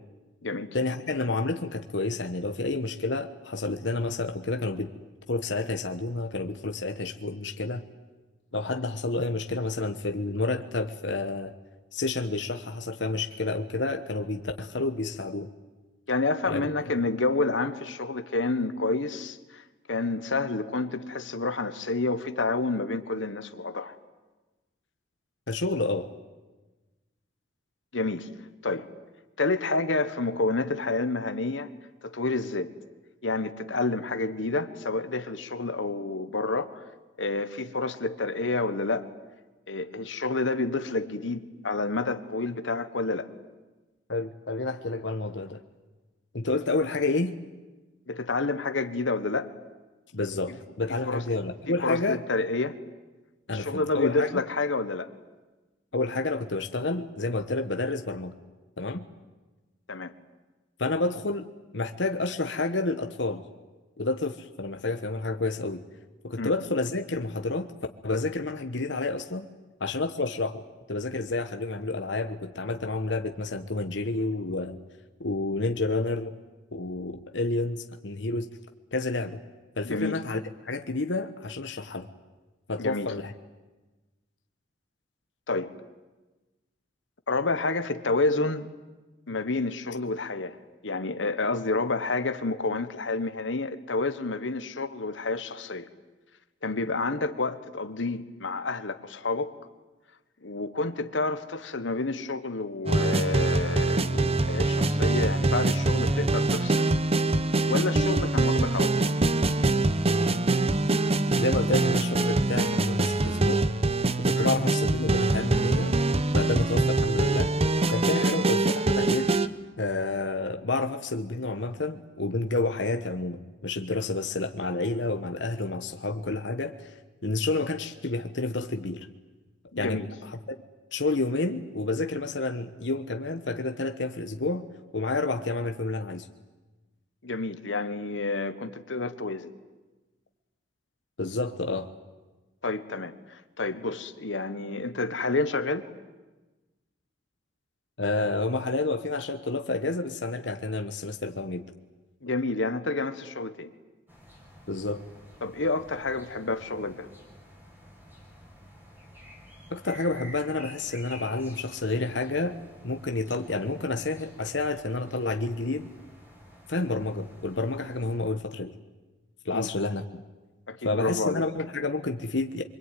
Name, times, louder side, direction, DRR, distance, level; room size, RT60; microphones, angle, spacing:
voice 1, 0.7-4.9 5.3-7.8 8.5-11.5 11.9-15.5 16.5-16.7 25.5-26.1 44.1-45.6 46.3-47.3 50.1-52.2 53.5-54.3 55.9-58.3 58.8-59.1 60.8-61.5 61.7-63.4 64.0-65.8 66.2-67.7 68.0-69.5 69.8-70.6 70.9-74.8 75.2-76.3 76.7-78.5 78.9-79.4 79.8-82.1 82.7-83.3 111.4-113.6 114.2-115.9 116.3-117.5 117.9-119.3 119.8-126.9 127.2-129.1 129.8-130.0 130.2-130.6 130.9-134.7 134.9-136.3 141.2-141.9 148.0-151.6 154.7-155.0 159.7-162.6 162.8-165.9 166.7-168.7 169.4-170.2 170.8-172.6, left 3 dB, 70° left, 7 dB, 1.2 m, -29 dB
voice 2, 16.1-24.0 27.9-28.3 28.6-28.9 29.4-31.7 32.0-32.7 33.2-36.8 37.2-39.1 39.7-43.3 48.1-49.5 50.5-50.6 51.0-51.2 51.7-52.8 53.5-55.1 59.9-60.1 66.4-66.5 79.8-80.2 82.8-83.1 85.5-85.7 87.3-88.7 89.3-90.6 90.8-95.9 96.6-99.5 100.4-106.9 107.7-109.1 114.4-114.5 118.2-118.4 129.7-130.1 137.2-139.5 142.6-145.8 152.2-153.7 155.4-157.1 169.5-169.7 170.7-171.4, left 3 dB, 90° left, 10 dB, 1.4 m, -29 dB
sound 1, 102.9-119.5, right 2 dB, 35° right, 1.0 m, -24 dB
sound 2, 154.1-168.2, equal, 10° right, 5.8 m, -50 dB
25.5 x 24.0 x 9.4 m, 1.2 s
head